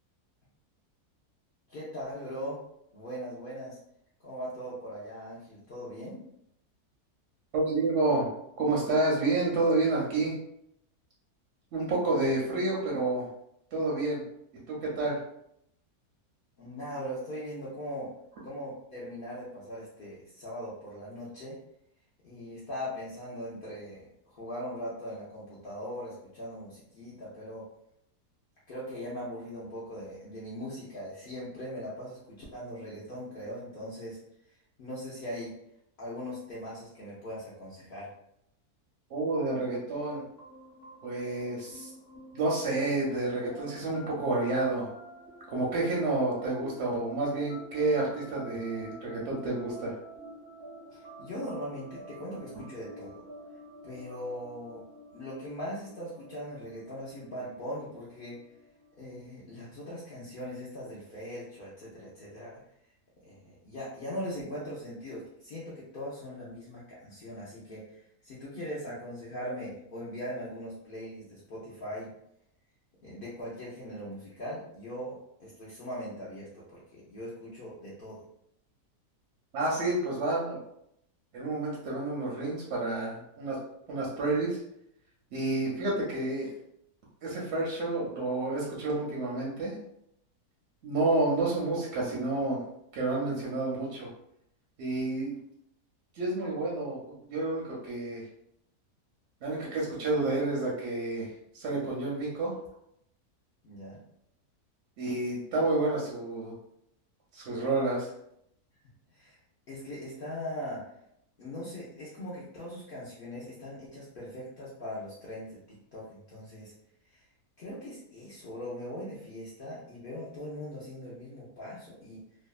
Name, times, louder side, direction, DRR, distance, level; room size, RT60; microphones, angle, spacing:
voice 1, 1.7-2.6 2.9-3.8 4.2-6.2 16.6-18.1 18.4-21.6 22.2-27.7 28.7-34.2 34.5-35.5 36.0-38.1 50.9-53.2 53.8-54.8 55.1-58.4 59.0-62.6 63.2-72.1 73.0-78.2 103.6-104.0 109.1-109.4 109.7-110.8 111.4-116.7 117.0-117.2 117.6-122.2, equal, 70° left, -7 dB, 0.5 m, -40 dB
voice 2, 7.5-8.3 8.6-10.3 11.7-13.3 13.7-14.2 14.7-15.2 39.1-40.2 41.0-41.9 42.3-44.9 45.5-49.9 79.5-80.6 81.3-83.6 83.9-84.6 85.3-86.5 87.2-89.7 90.8-92.6 92.9-94.1 94.8-95.3 96.2-98.2 99.4-102.5 105.0-106.5 107.3-108.1, right 2 dB, 65° right, -3 dB, 0.7 m, -29 dB
sound 1, 39.5-59.0, right 1 dB, 45° left, 1.1 m, -50 dB
2.7 x 2.2 x 2.3 m, 0.76 s
omnidirectional pair, 1.6 m